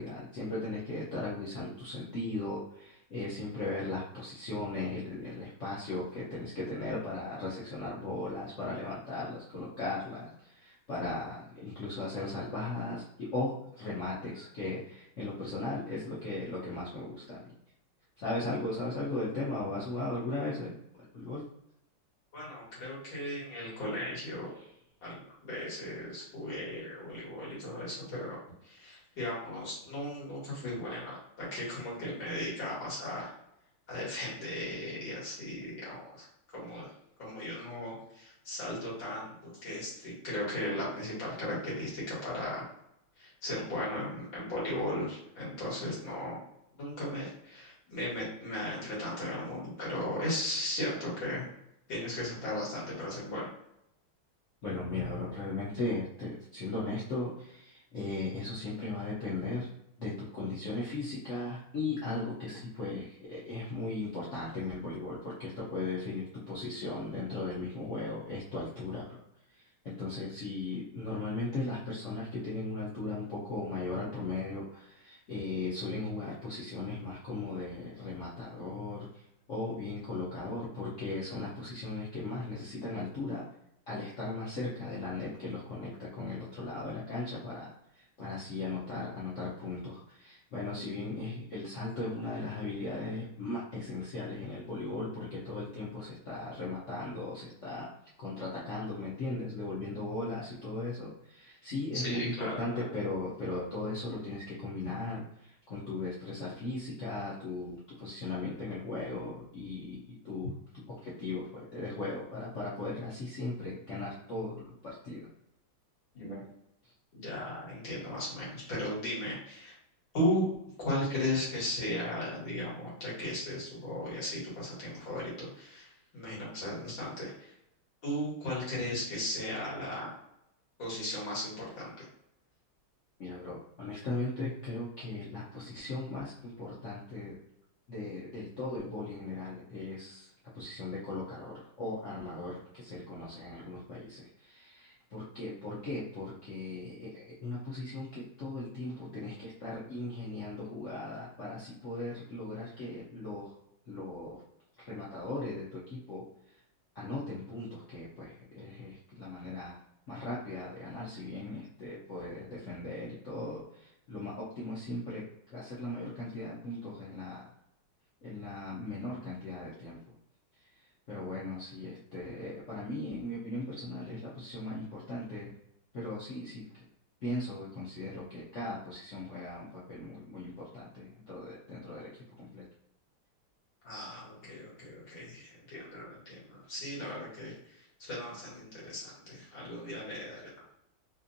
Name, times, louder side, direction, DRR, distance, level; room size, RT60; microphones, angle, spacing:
voice 1, 0.0-17.5 18.2-21.4 54.6-59.7 60.0-69.2 69.6-83.4 83.9-97.9 98.2-115.3 133.2-137.3 137.9-153.6 153.9-154.4 154.8-156.2 156.9-159.8 160.1-167.5 168.2-170.0 171.1-175.5 175.9-176.8 177.2-182.6, left 2 dB, 80° left, -7 dB, 0.6 m, -38 dB
voice 2, 22.3-24.5 25.0-28.4 28.6-33.3 33.9-36.3 36.5-36.9 37.2-42.6 43.2-46.4 46.8-51.5 51.9-53.5 101.9-102.5 116.1-116.4 117.1-119.8 120.1-120.5 120.8-127.5 128.0-130.1 130.8-132.1 183.8-187.5 188.0-190.7, left 1 dB, 60° left, -7 dB, 2.3 m, -36 dB
4.4 x 2.5 x 2.6 m, 0.78 s
omnidirectional pair, 2.4 m